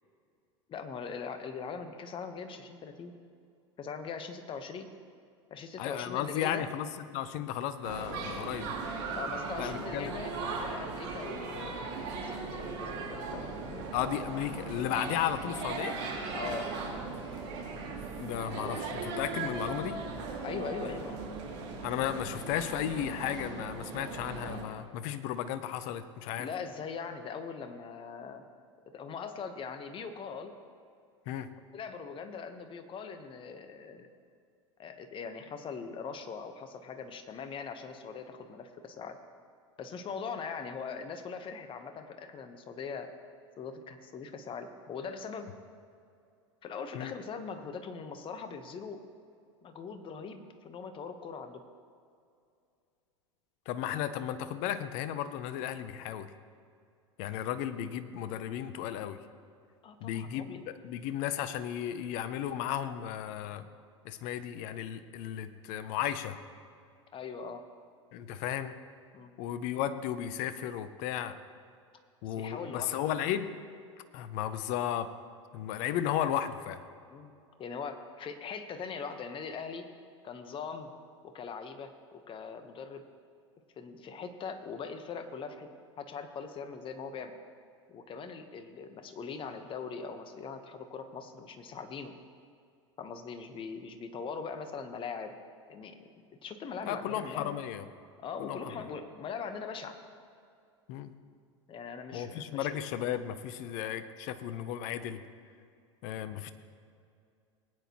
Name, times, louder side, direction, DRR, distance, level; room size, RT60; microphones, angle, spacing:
voice 1, 0.7-3.2 3.8-4.9 5.5-6.7 9.2-13.8 16.3-16.7 20.4-21.2 26.4-28.4 28.9-30.5 31.7-34.1 34.8-39.2 39.8-43.1 43.6-45.5 46.6-49.0 49.6-51.6 59.8-60.6 67.1-67.6 69.1-69.3 72.2-73.1 77.1-77.3 77.6-79.9 80.2-80.9 81.2-83.0 83.8-85.7 86.0-87.3 87.9-92.1 93.0-95.3 95.7-96.1 96.4-97.5 98.2-100.0 101.7-102.7, left 5 dB, 35° left, 8 dB, 1.2 m, -41 dB
voice 2, 5.8-6.9 7.1-8.7 9.6-10.1 13.9-15.9 18.2-20.0 21.8-26.5 31.3-31.5 46.9-47.1 53.7-56.3 57.2-59.2 60.0-63.6 64.0-66.4 68.1-68.7 69.4-71.4 72.2-73.5 74.1-75.1 75.5-76.8 96.9-97.8 98.4-98.6 100.9-101.1 102.1-105.2 106.0-106.5, left 10 dB, 50° left, 12 dB, 0.7 m, -34 dB
sound 1, 7.8-24.6, right 4 dB, 60° right, 2.8 m, -38 dB
20.0 x 9.2 x 3.1 m, 2.4 s
hypercardioid pair, 85°, 16 cm